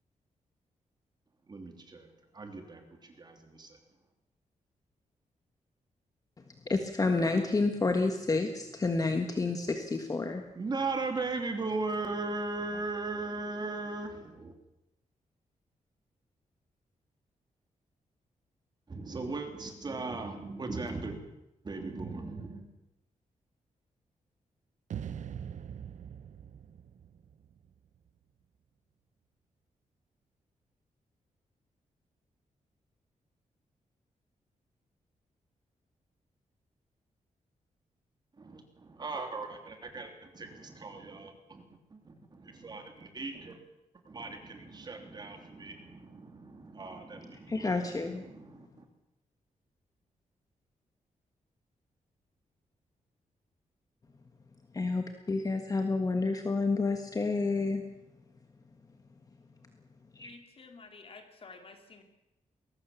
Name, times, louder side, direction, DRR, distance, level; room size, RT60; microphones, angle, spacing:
voice 1, 1.5-2.1 2.3-3.8 10.5-14.5 18.9-21.2 21.6-22.6 38.4-41.6 41.9-43.6 44.0-48.8, right 3 dB, 35° right, 5 dB, 3.2 m, -38 dB
voice 2, 6.7-10.4 47.5-48.2 54.7-57.8 60.2-60.3, left 3 dB, 25° left, 5 dB, 1.6 m, -29 dB
sound 1, 24.9-28.1, right 8 dB, 70° right, 0.9 m, -43 dB
voice 3, 60.2-62.0, left 4 dB, 45° left, 5 dB, 3.2 m, -51 dB
21.5 x 18.5 x 7.2 m, 0.89 s
wide cardioid pair, 145°, 13 cm